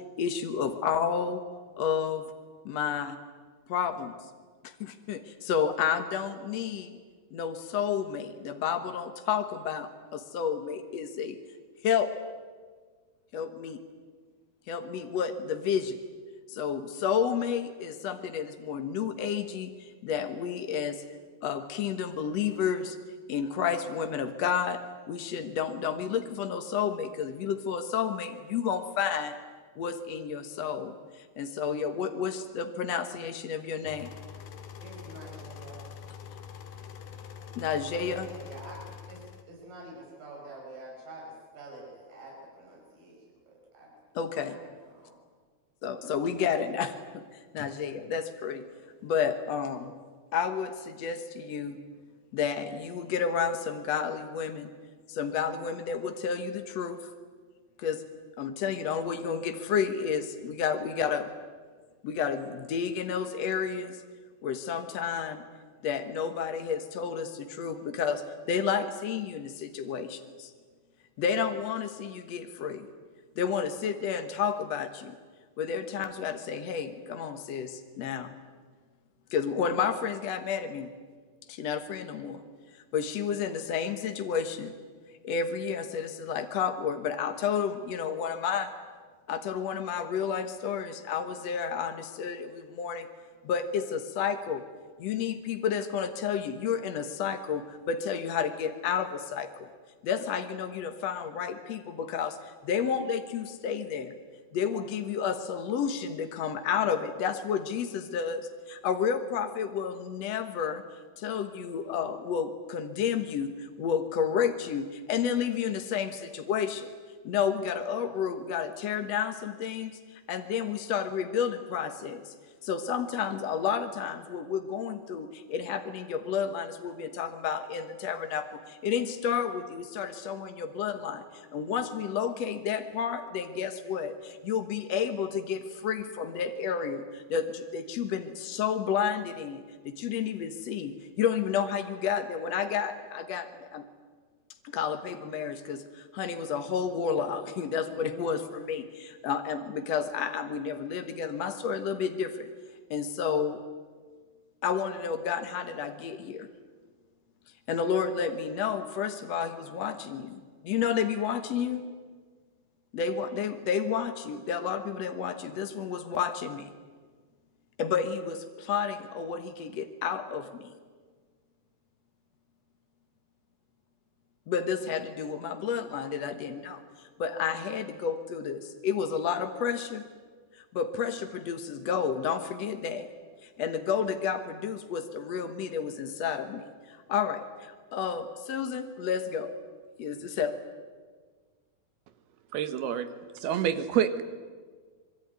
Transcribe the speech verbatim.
issue of all of my problems. So I don't need no soulmate. The Bible don't talk about a soulmate. It's a help. Help me. Help me what? The vision. So soulmate is something that is more new agey that we as uh, kingdom believers in Christ, women of God, we should don't don't be looking for no soulmate, because if you look for a soulmate, you gonna find what's in your soul. And so yeah, what, what's the pronunciation of your name? Najea? Yeah, I, it's, it's not even spelled that way. I tried to spell it as the pronunciation, but I, okay. So so we got it now. Najea, that's pretty. But um, I would suggest to you that you will get around some godly women, some godly women that will tell you the truth. Because I'm gonna tell you, the only way you're gonna get free is we got we gotta we gotta dig in those areas where sometimes that nobody has told us the truth, because they like seeing you in the situations. They don't want to see you get free. They want to sit there and talk about you. But there are times we have to say, hey, come on, sis, now. Because one of my friends got mad at me. She's not a friend no more. But she was in the same situation every year. I said, this is like clockwork. But I told her, you know, one of my, I told her one of my real life stories. I was there. I understood it was morning. But it's a cycle. You need people that's going to tell you you're in a cycle, but tell you how to get out of a cycle. That's how you know you done found right people, because they won't let you stay there. They will give you a solution to come out of it. That's what Jesus does. A real prophet will never tell you, uh, will condemn you, will correct you, and then leave you in the same situation. No, we got to uproot, we got to tear down some things, and then we start a rebuilding process. So sometimes, a lot of times, what we're going through, it happened in your bloodline, is what we've been talking about in the tabernacle. It didn't start with you, it started somewhere in your bloodline. And once we locate that part, then guess what? You'll be able to get free from that area that, that you've been so blinded in, that you didn't even see. You don't even know how you got there. When I got, I got, I call it paper marriage, because honey was a whole warlock. That's what it was for me. Uh, and because I, I we never lived together. My story a little bit different. And so I wanted to know, God, how did I get here? And the Lord let me know, first of all, he was watching you. Do you know they be watching you? They, they, they watch you. There are a lot of people that watch you. This one was watching me. But he was plotting on what he could get out of me. But this had to do with my bloodline that I didn't know. But I had to go through this. It was a lot of pressure, but pressure produces gold. Don't forget that. And the gold that God produced was the real me that was inside of me. All right. Uh, Susan, let's go. Here's the seven. Praise the Lord. So I'm going to make a quick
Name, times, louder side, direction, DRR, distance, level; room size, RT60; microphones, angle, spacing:
voice 1, 0.2-1.4 1.8-2.3 2.7-3.2 3.7-4.1 4.6-7.0 7.3-11.4 11.8-12.1 13.3-13.8 14.7-16.0 16.5-21.0 21.4-23.0 23.3-29.4 29.8-34.1 37.6-38.3 44.2-44.6 45.8-48.7 49.0-49.9 50.3-51.8 52.3-54.7 55.1-57.1 57.8-58.0 58.4-61.3 62.0-64.0 64.4-65.4 65.8-70.5 71.2-72.9 73.4-75.2 75.6-78.3 79.3-80.9 81.5-82.4 82.9-84.7 85.2-88.7 89.3-93.1 93.4-94.6 95.0-99.7 100.0-104.1 104.5-110.8 111.2-116.9 117.2-122.3 122.6-139.6 140.0-143.9 144.6-152.5 152.9-153.6 154.6-156.5 157.7-161.8 162.9-166.7 167.8-170.7 174.5-176.8 177.2-180.0 180.5-183.1 183.4-189.5 190.0-190.6, left 7 dB, 60° left, 7 dB, 1.9 m, -31 dB
sound 1, 33.8-39.4, left 7 dB, 90° left, 3.8 m, -45 dB
voice 2, 34.8-35.9 38.0-44.0 44.4-45.2, right 1 dB, 60° right, -2 dB, 6.9 m, -47 dB
voice 3, 192.5-193.1 193.4-194.2, right 9 dB, 90° right, 11 dB, 3.4 m, -27 dB
26.0 x 23.0 x 9.5 m, 1.5 s
omnidirectional pair, 4.4 m